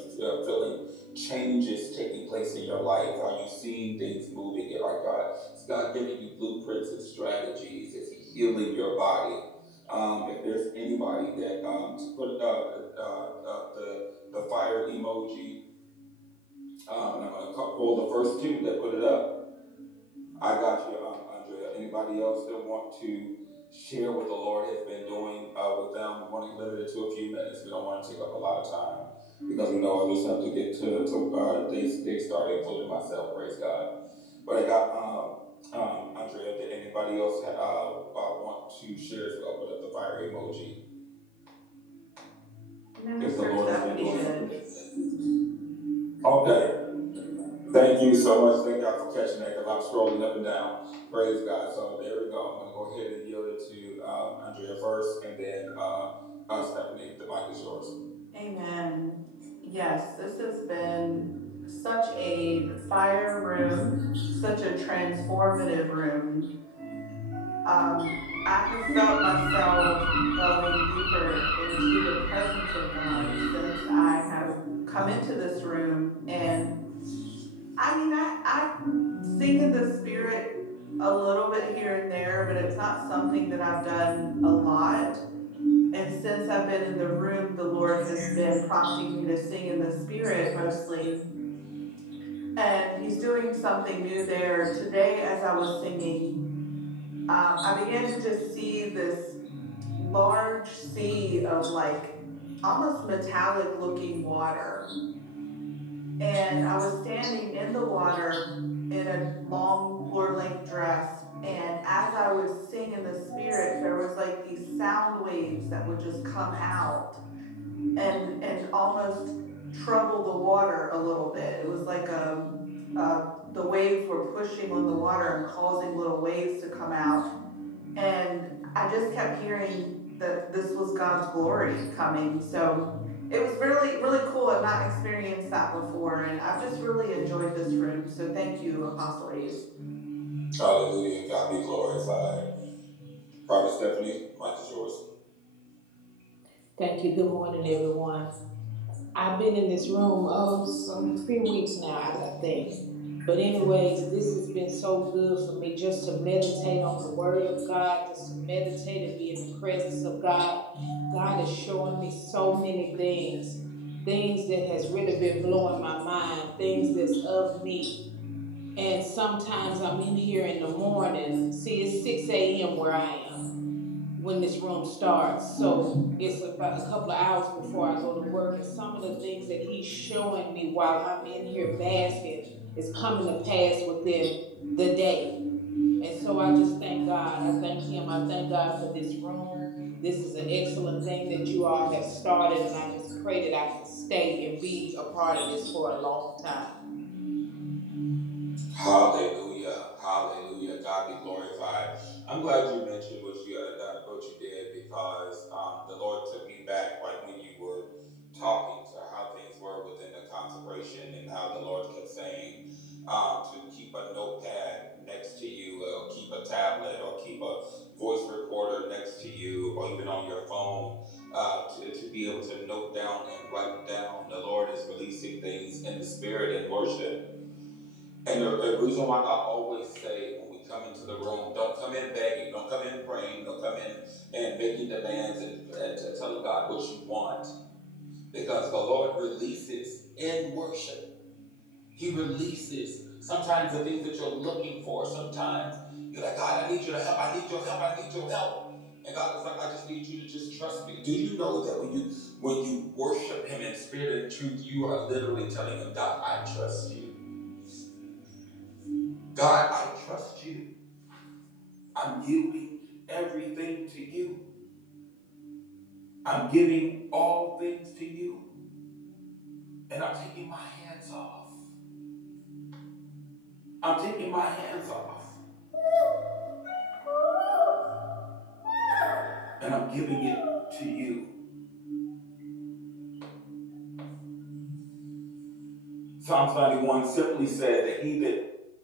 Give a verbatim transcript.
you are feeling changes taking place in your life? Are you seeing things moving? Like God, is God giving you blueprints and strategies? Is He healing your body? Um, if there's anybody that um, to put uh, uh, uh, the the fire emoji, um, and I'm going to pull the first two that put it up. I got you, um, Andrea. Anybody else that want to share what the Lord has been doing uh, with them? We want to limit it to a few minutes. We don't want to take up a lot of time because we know others have to get to, to uh, they, they started, including myself, praise God. But I got um, um, Andrea. Did anybody else uh, uh, want to share as well? Put up the fire emoji. No, if the Lord has been doing something. Okay. Thank you so much. Thank God for catching that because I'm scrolling up and down. Praise God. So there we go. I'm going to go ahead and yield it to um, Andrea first, and then uh, uh, Stephanie, the mic is yours. Amen. Yes, this has been such a fire room, such a transformative room. Um, I have felt myself going deeper into the presence of God since I have come into this room. And I mean, I, I sing in the Spirit a little bit here and there, but it's not something that I've done a lot. And since I've been in the room, the Lord has been prompting me to sing in the Spirit mostly. And He's doing something new there. Today, as I was singing, um, I began to just see this large sea of like almost metallic looking water. And I was standing in the water in a long floor-length dress. And as I would sing in the Spirit, there was like these sound waves that would just come out and and almost trouble the water a little bit. It was like a, uh, the waves were pushing on the water and causing little waves to come out. And I just kept hearing that this was God's glory coming. So it was really, really cool. I've not experienced that before. And I've just really enjoyed this room. So thank you, Apostle Ace. Hallelujah. God be glorified. Prophet Stephanie, mic is yours. Thank you. Good morning, everyone. I've been in this room oh, some few weeks now, I think. But anyways, this has been so good for me just to meditate on the Word of God, just to meditate and be in the presence of God. God is showing me so many things, things that has really been blowing my mind, things that's of me. And sometimes I'm in here in the morning. See, it's six a.m. where I am when this room starts. So it's about a couple of hours before I go to work. And some of the things that He's showing me while I'm in here basking is coming to pass within the day. And so I just thank God. I thank Him. I thank God for this room. This is an excellent thing that you all have started. And I just pray that I can stay and be a part of this for a long time. Hallelujah, hallelujah, God be glorified. I'm glad you mentioned what you had done, what you did, because um, the Lord took me back right when you were talking to how things were within the consecration and how the Lord kept saying um, to keep a notepad next to you, or keep a tablet, or keep a voice recorder next to you, or even on your phone, uh, to, to be able to note down and write down. The Lord is releasing things in the Spirit and worship. And the, the reason why I always say when we come into the room, don't come in begging, don't come in praying, don't come in and making demands and, and telling God what you want. Because the Lord releases in worship. He releases sometimes the things that you're looking for. Sometimes you're like, God, I need you to help, I need your help, I need your help. And God is like, I just need you to just trust me. Do you know that when you when you worship Him in spirit and truth, you are literally telling Him, God, I trust you. God, I trust you. I'm yielding everything to you. I'm giving all things to you. And I'm taking my hands off. I'm taking my hands off. And I'm giving it to you. Psalms ninety-one simply said that he that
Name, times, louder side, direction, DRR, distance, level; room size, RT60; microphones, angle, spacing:
voice 1, 0.2-0.6 1.2-1.7 2.3-2.4 2.7-3.3 3.6-4.1 4.4-4.5 4.8-5.2 5.7-5.8 6.4-6.8 7.2-7.4 8.4-9.2 9.9-11.8 12.4-12.6 13.0-13.9 14.5-15.2 16.9-17.1 17.6-19.1 20.4-20.7 21.0-21.1 21.5-21.7 21.9-22.8 23.0-23.2 23.9-24.7 25.1-25.3 25.5-26.1 26.9-27.0 27.3-27.4 28.4-28.9 29.4-33.8 34.5-35.2 35.7-35.9 36.3-36.5 36.9-37.9 38.1-38.3 39.1-39.5 39.9-40.5 43.4-44.3 45.0-45.4 45.8-45.9 46.2-46.7 46.9-47.0 47.7-50.7 51.1-52.5 52.7-53.0 53.3-53.4 54.0-54.3 54.6-55.0 55.4-56.0 56.5-56.6 57.3-57.8 62.5-62.6 63.6-64.2 65.5-65.7 67.3-68.0 68.9-70.3 71.8-71.9 73.0-74.0 74.4-74.8 75.7-75.8 76.4-76.5 78.8-80.2 80.5-81.0 81.6-81.8 83.0-83.5 84.3-85.8 86.4-86.6 86.9-87.2 87.7-87.9 88.2-89.0 89.7-89.8 91.3-91.4 92.4-92.5 93.0-93.1 94.7-94.8 96.0-96.1 97.1-97.3 97.6-97.7 98.5-98.7 106.0-106.6 107.8-107.9 108.6-109.6 110.7-110.8 113.3-113.9 114.7-114.8 117.8-117.9 122.9-123.1 124.7-124.8 127.0-127.1 137.6-137.8 138.2-138.3 140.1-140.2 140.6-142.4 143.5-144.1 144.4-144.8 150.6-151.1 156.5-156.8 159.9-160.0 160.8-161.3 161.8-161.9 166.7-167.2 171.2-171.4 172.0-172.1 173.5-174.0 175.0-175.1 175.6-176.1 177.7-178.5 179.5-179.7 183.6-183.7 184.6-184.9 185.2-185.9 186.3-187.1 187.4-187.6 188.1-188.5 189.0-189.1 189.5-189.6 190.9-191.0 191.4-191.5 192.3-192.4 195.3-195.4 197.1-197.4 197.9-198.2 198.7-199.7 200.0-200.2 200.6-201.0 201.2-201.8 202.3-202.6 202.9-203.0 203.5-204.1 204.5-204.6 204.9-205.2 205.5-205.7 206.0-206.1 206.7-207.1 207.6-207.7 208.4-208.6 209.1-209.2 209.6-209.7 210.3-210.4 211.3-211.8 213.1-213.3 214.1-214.6 215.8-216.0 216.5-217.1 217.4-217.5 218.0-218.1 218.5-218.8 219.4-220.2 220.5-220.8 221.3-221.6 222.1-222.3 222.9-223.2 223.5-223.6 223.9-224.0 224.4-224.6 225.4-225.5 226.2-227.1 228.3-229.7 230.0-230.2 231.2-232.6 233.1-233.2 233.8-233.9 234.3-234.7 235.0-235.3 235.7-235.9 236.2-236.6 237.1-237.3 238.5-239.3 240.2-240.8 242.0-242.8 243.3-244.5 244.8-245.0 245.4-245.6 246.4-247.9 248.1-248.4 249.1-249.3 249.6-249.7 250.6-250.7 251.0-252.0 252.4-252.7 253.0-253.1 253.6-254.1 254.4-255.3 255.9-256.6 258.9-259.0 259.4-259.8 261.9-262.4 263.1-263.7 264.1-264.2 266.2-266.8 267.1-267.7 268.2-268.3 270.0-270.1 273.8-273.9 274.2-274.5 274.9-275.0 279.6-280.3 280.8-281.1 281.9-282.0 286.3-288.3, right 2 dB, 5° right, -18 dB, 0.6 m, -29 dB
voice 2, 43.0-44.6 58.3-59.2 59.6-61.3 61.6-62.6 62.9-64.0 64.3-66.5 67.6-68.2 68.4-70.0 70.4-74.6 74.9-76.7 77.8-78.7 79.4-80.4 81.0-85.1 85.9-91.3 92.6-96.7 97.3-99.1 100.0-102.0 102.6-105.0 106.2-108.5 108.9-111.1 111.4-117.0 117.4-117.5 118.0-119.2 119.7-122.5 122.9-123.3 123.5-127.2 128.0-128.5 128.7-129.9 130.2-132.9 133.3-139.5, right 1 dB, 40° right, -4 dB, 1.0 m, -28 dB
Gull seagull, 68.0-73.8, equal, 35° left, 0.9 m, -29 dB
voice 3, 146.8-148.3 149.1-152.6 153.3-160.6 161.1-163.5 164.1-167.9 168.8-171.3 171.6-173.4 174.2-175.9 176.2-178.5 178.8-182.4 182.8-184.3 184.8-185.2 186.0-186.5 186.8-189.6 190.0-196.7, right 2 dB, 70° right, -1 dB, 0.7 m, -29 dB
sound 1, 274.6-274.9 275.7-278.4 278.6-279.6 280.1-281.0, left 2 dB, 85° left, 0.6 m, -28 dB
2.6 x 2.4 x 2.3 m, 0.85 s
hypercardioid pair, 155°, 45 cm